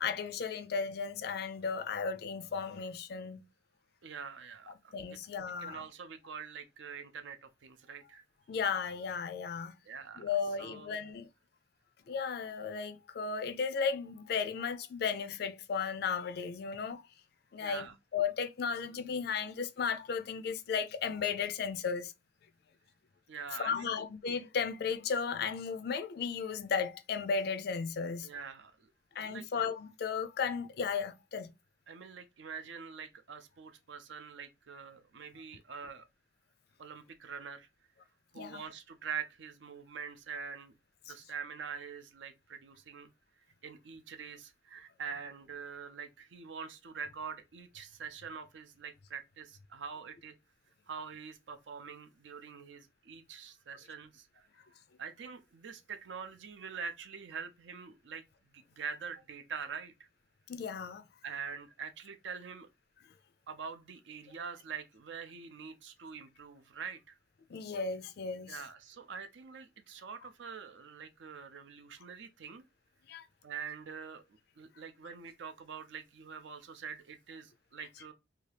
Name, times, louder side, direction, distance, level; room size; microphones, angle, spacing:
voice 1, 0.0-3.4 4.7-5.8 8.5-9.8 10.2-11.3 12.1-17.0 17.5-22.1 23.6-28.3 29.2-31.5 38.4-38.6 41.1-41.2 60.5-61.0 67.5-68.6 73.1-73.2 77.8-77.9, left 6 dB, 55° left, 0.3 m, -35 dB
voice 2, 4.0-5.2 5.6-8.2 9.9-10.3 10.6-10.9 17.6-18.0 23.3-24.0 28.2-28.9 29.2-29.5 31.9-36.1 36.8-37.7 38.3-40.7 41.1-43.1 43.6-50.3 50.9-54.5 55.0-58.2 58.5-60.1 61.2-62.7 63.5-67.2 68.5-72.6 73.4-74.2 74.6-78.1, right 6 dB, 70° right, 0.5 m, -44 dB
2.7 x 2.3 x 3.2 m
head